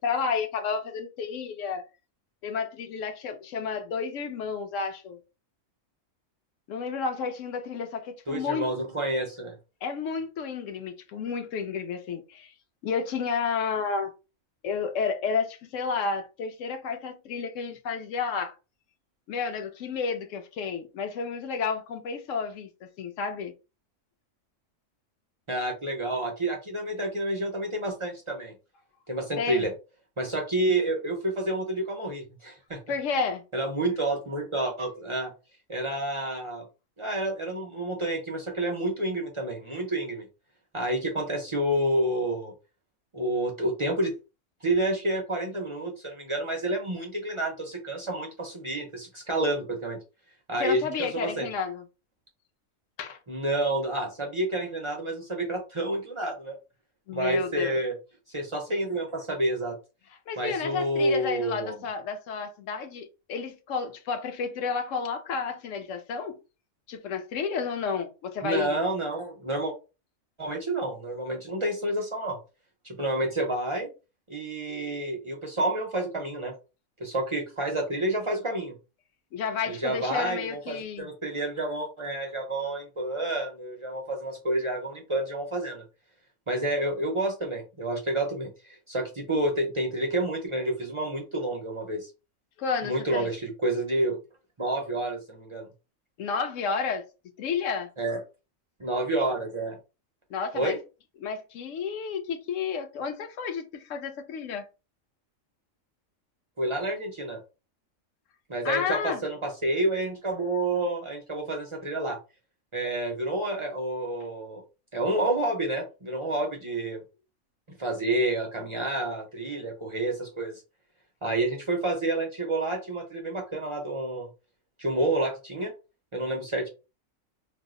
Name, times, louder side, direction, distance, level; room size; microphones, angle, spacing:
voice 1, 0.0-1.8 2.4-5.2 6.7-8.7 9.8-12.5 12.8-14.1 14.6-18.6 19.3-23.5 29.4-29.6 32.9-33.4 50.6-51.8 53.0-53.2 57.1-57.8 60.3-66.4 66.9-68.8 79.3-81.1 92.6-93.3 96.2-97.1 97.4-97.9 100.3-100.8 101.2-104.6 108.6-109.2, left 5 dB, 70° left, 0.9 m, -31 dB
voice 2, 8.3-9.5 25.5-28.5 29.1-29.7 30.2-32.8 33.5-35.3 35.7-36.7 37.0-40.3 40.7-42.5 43.1-44.1 44.6-50.0 50.5-51.5 53.3-56.6 57.1-57.9 58.3-59.7 60.4-61.8 68.4-69.7 70.4-72.4 72.8-73.9 74.3-76.5 77.0-78.8 79.7-85.8 86.5-92.1 92.8-94.2 94.6-95.7 98.0-98.2 98.8-99.8 100.5-100.8 106.6-107.4 108.5-112.2 112.7-114.6 114.9-117.0 117.7-120.6 121.2-124.3 124.8-125.7 126.1-126.7, right 1 dB, 55° right, 0.3 m, -29 dB
2.6 x 2.0 x 3.6 m
omnidirectional pair, 1.4 m